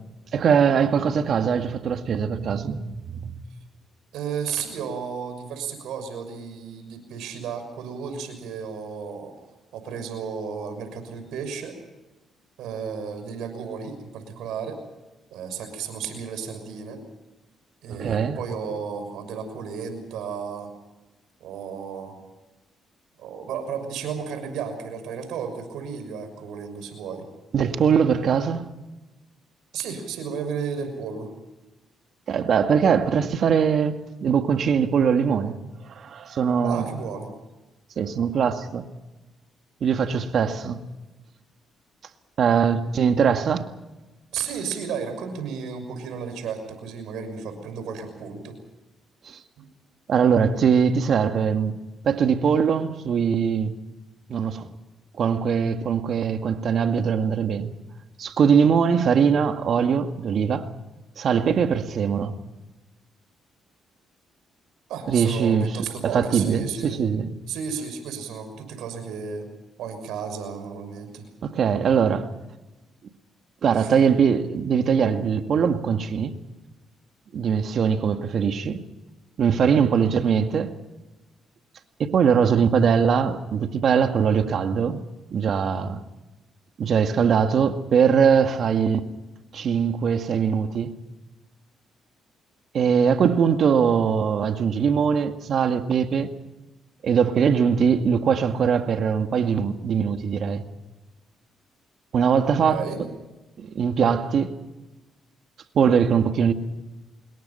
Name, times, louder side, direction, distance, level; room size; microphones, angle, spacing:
voice 1, 0.3-3.4 17.9-18.4 27.5-28.7 32.3-35.6 35.9-36.8 38.0-38.9 39.8-40.8 42.4-43.7 49.3-49.4 50.1-51.8 52.0-53.8 54.3-54.7 55.2-57.7 58.2-60.7 61.2-62.3 65.1-65.7 66.1-67.3 71.4-72.3 73.6-76.4 77.3-78.8 79.4-80.7 82.0-85.0 85.3-86.0 86.8-89.1 89.5-90.9 92.7-96.3 97.0-100.6 102.1-102.8 103.6-104.5 105.7-106.5, right 7 dB, 60° right, 2.1 m, -21 dB
voice 2, 4.1-9.3 9.7-11.7 12.6-14.8 15.3-17.0 17.8-20.7 21.4-22.1 23.2-27.2 29.7-31.3 36.6-37.3 44.3-48.6 49.6-49.7 64.9-67.0 67.5-69.5 69.8-71.3 73.7-73.9 102.6-103.0, right 6 dB, 85° right, 6.2 m, -33 dB
26.5 x 21.5 x 5.7 m
cardioid pair, 90°, 0 cm